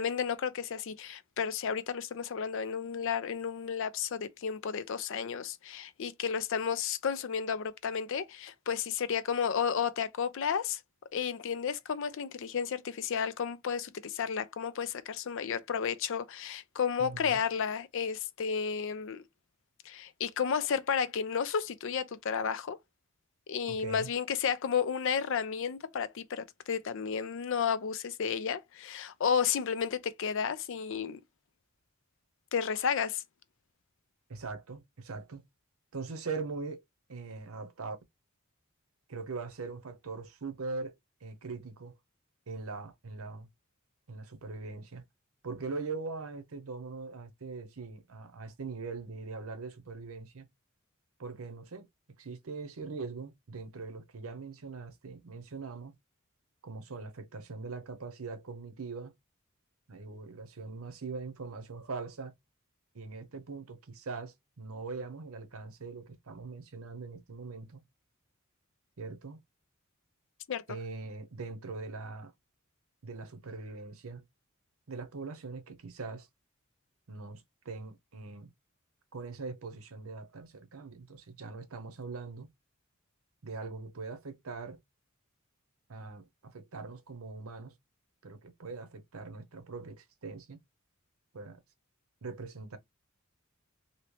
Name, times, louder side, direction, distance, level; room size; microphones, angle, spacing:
voice 1, 0.0-10.8 11.1-19.2 19.8-22.8 23.5-31.2 32.5-33.2 70.5-70.6, left 7 dB, 65° left, 0.5 m, -32 dB
voice 2, 17.0-17.4 23.7-24.1 34.3-35.4 35.9-36.8 37.1-38.0 39.1-40.9 41.2-41.9 42.5-43.5 44.1-45.0 45.4-50.5 51.2-51.9 52.2-55.9 56.6-59.1 59.9-62.3 62.9-67.8 69.0-69.4 70.7-72.3 73.0-74.2 74.9-76.3 77.1-78.5 79.1-82.5 83.4-84.8 85.9-87.7 88.2-90.6 91.3-91.6 92.2-92.8, right 4 dB, 85° right, 0.7 m, -41 dB
3.0 x 2.7 x 3.1 m
head